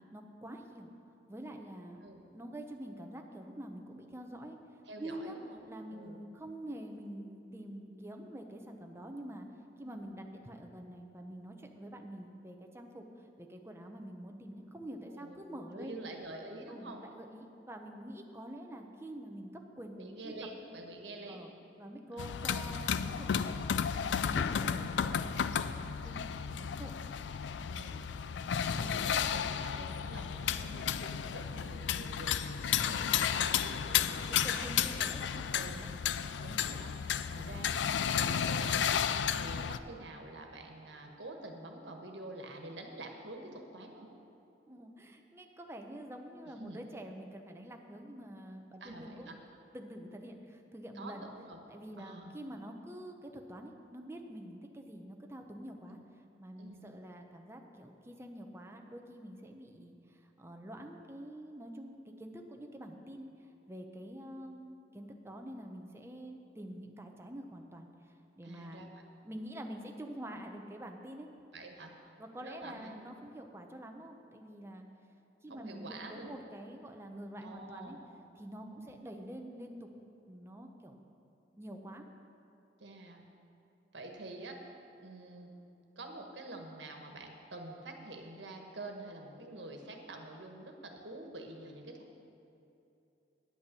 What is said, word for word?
Nó quá hiểu, với lại là Ừ. nó gây cho mình cảm giác, kiểu, lúc nào mình cũng bị theo dõi. Theo Như nhá, dõi, đúng hông? là mình Ừm. không hề mình tìm kiếm về cái sản phẩm đó, nhưng mà khi mà mình đặt điện thoại ở gần này và mình nói chuyện với bạn mình về cái trang phục, về cái quần áo mà mình muốn tìm nhá, không hiểu tại sao Ừm, cứ mở tự dưng lên lại gợi ý, đúng ừm, hông? lại gợi ý và mình nghĩ có lẽ là khi mà mình cấp Bị quyền nghe truy cập lén, bạn bị nghe lén. ờ, vào micro cho cái ứng dụng đấy thì nó có thể là phụ cái quyền riêng tư của các bạn ấy. Đấy, thành ra Thì có khi nào là bạn, à, cố tình bấm vào video lạ để đánh lạc hướng cái thuật toán hông? Ồ, nghe có vẻ như giống như là một đứa trẻ mà mình cần phải đánh lạc hướng, nhưng mà bản thân À, mình vậy cũng hả? từng thử thực hiện thực hiện một Có lần. thử rồi, Tại vì là ờ. khi mà nó cứ cái thuật toán ấy, nó biết mình thích cái gì, nó cứ thao túng nhiều quá, mà mình Ừm. sợ là cảm giác, kiểu, khi xem nhiều quá đôi khi mình sẽ bị, ờ, loãng cái nói chung cái kiến thức cũng như cái bảng tin về cái, ơ, kiến thức đó, nên là mình sẽ tìm những cái trái ngược hoàn toàn để À, mà ra vậy. mình nghĩ là mình sẽ trung hòa được cái bảng tin ấy. Vậy hả? Và có Rất lẽ là là hay. nó không hiệu quả cho lắm đâu, tại vì là khi mà Hông hiệu mình định quả hướng luôn. một cái, gọi là, ngược lại hoàn toàn ấy, Ồ! thì nó cũng sẽ đẩy lên liên tục, nó, kiểu, nhiều quá. Chà! Vậy thì á, ừm, có một cái lần nào mà bạn từng phát hiện ra kênh hay là một cái người sáng tạo nội dung rất là thú vị nhờ những cái thuật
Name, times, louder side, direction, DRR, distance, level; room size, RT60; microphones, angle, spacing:
voice 1, 0.1-0.9 1.3-4.6 5.0-5.3 5.7-9.5 9.8-16.0 16.7-20.3 21.3-21.5 21.8-23.6 24.0-26.3 26.6-26.9 33.5-33.7 34.3-35.9 44.7-49.3 49.7-51.2 51.7-56.0 56.4-63.3 63.7-67.9 68.4-68.9 69.2-71.3 72.2-74.9 75.4-78.0 78.4-79.9 80.3-81.0 81.6-82.0, right 1 dB, 15° right, 3 dB, 0.8 m, -46 dB
voice 2, 4.9-5.6 5.9-6.2 9.8-10.2 15.1-15.4 15.7-17.0 20.0-21.5 22.1-22.5 27.6-28.1 28.8-35.1 35.5-35.8 36.3-37.8 38.1-39.0 39.4-44.1 46.6-46.8 48.8-49.4 50.9-51.6 52.0-52.3 56.6-56.9 68.4-69.0 71.5-71.9 72.4-73.0 75.5-76.4 77.4-78.0 78.6-78.9 82.8-83.2 83.9-84.6 85.0-85.5 85.9-92.2, right 2 dB, 80° right, 2 dB, 1.4 m, -47 dB
sound 1, 22.2-39.8, left 8 dB, 85° left, 0.4 m, -33 dB
9.8 x 8.6 x 6.8 m, 2.8 s
head